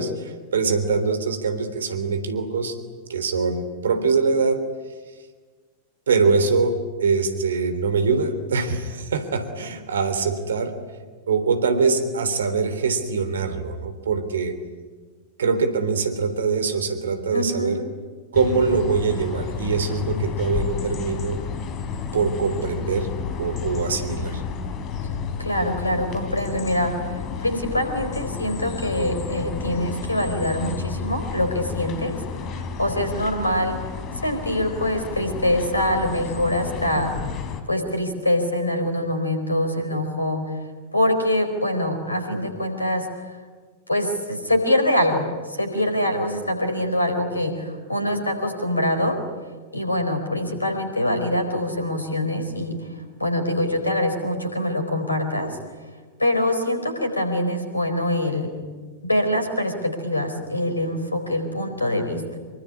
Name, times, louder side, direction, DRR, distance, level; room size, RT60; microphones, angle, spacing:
voice 1, 0.0-2.8 3.1-4.6 6.1-10.7 11.3-14.6 15.4-17.8 18.3-21.4 22.1-23.1 23.4-24.4, right 4 dB, 70° right, 10 dB, 3.4 m, -23 dB
voice 2, 17.3-17.7 25.4-27.0 27.4-32.2 32.5-33.8 34.2-37.1 37.7-40.4 40.9-43.1 43.9-49.2 49.7-52.9 53.2-55.5 56.2-58.5 59.0-62.4, left 1 dB, 85° left, 8 dB, 4.7 m, -24 dB
sound 1, 18.3-37.6, left 6 dB, 35° left, 3.5 m, -31 dB
25.5 x 23.5 x 9.8 m, 1.4 s
figure-of-eight pair, 90°, 0 cm